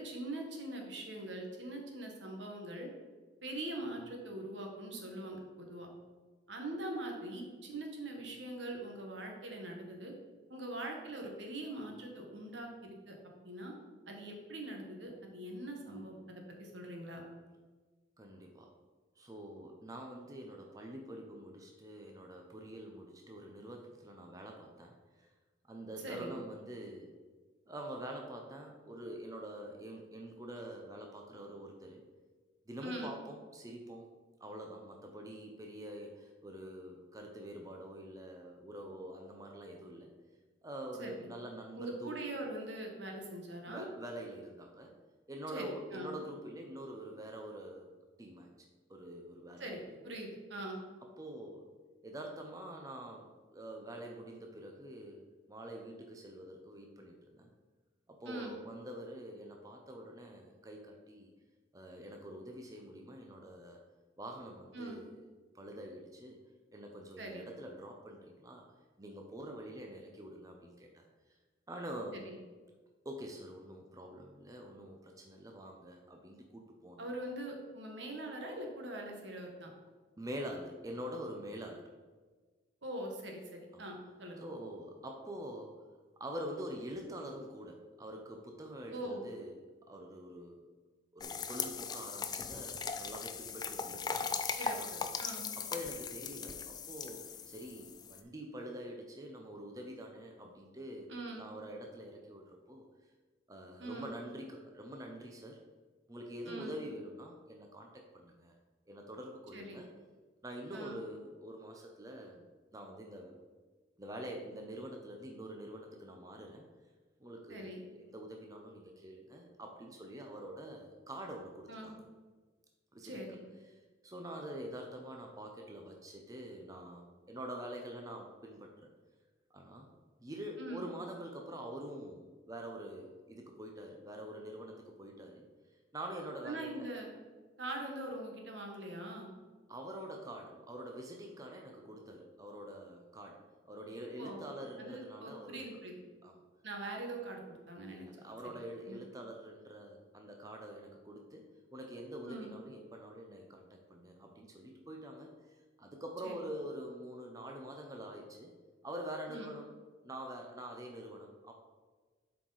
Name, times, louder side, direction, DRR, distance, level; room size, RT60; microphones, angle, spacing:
voice 1, 0.0-2.9 3.4-5.9 6.5-10.1 10.5-13.2 13.4-13.7 14.1-17.2 26.0-26.4 32.8-33.1 41.0-41.3 41.7-43.9 45.5-45.7 45.9-46.1 49.6-50.8 58.2-58.6 64.7-65.0 67.2-67.5 72.1-72.4 77.0-79.7 82.8-84.4 88.9-89.3 94.6-95.5 101.1-101.5 103.8-104.1 106.4-106.8 109.5-109.8 110.7-111.0 117.5-117.8 121.7-122.0 123.0-123.4 130.6-130.9 136.4-137.1 137.6-139.3 144.2-144.4 144.8-145.9 146.6-148.2 148.9-149.0 152.2-152.5 156.2-156.3 159.3-159.5, right 1 dB, 75° right, 1 dB, 1.3 m, -43 dB
voice 2, 18.2-18.7 19.2-25.3 25.7-27.1 27.7-32.0 32.7-34.1 34.4-40.1 40.6-42.2 43.7-44.9 45.3-47.9 48.2-48.5 48.9-49.8 51.2-51.7 52.0-55.2 55.5-57.5 58.1-61.3 61.7-63.8 64.2-65.2 65.5-66.4 66.7-68.7 69.0-71.1 71.7-72.2 73.0-77.1 80.2-81.9 83.7-83.8 84.4-85.8 86.2-90.6 91.1-94.3 94.7-94.9 95.6-101.1 101.4-102.9 103.5-105.6 106.1-108.5 108.9-109.9 110.4-112.4 112.7-113.4 114.0-116.6 117.2-122.0 122.9-123.2 123.6-128.9 129.5-129.9 130.2-135.5 135.9-136.9 139.7-145.7 146.2-146.4 147.9-158.5 158.8-159.7 160.0-161.5, right 1 dB, 20° right, 2 dB, 0.6 m, -46 dB
sound 1, 91.2-98.2, left 5 dB, 20° left, 0.3 m, -39 dB
7.5 x 4.7 x 4.0 m, 1.4 s
head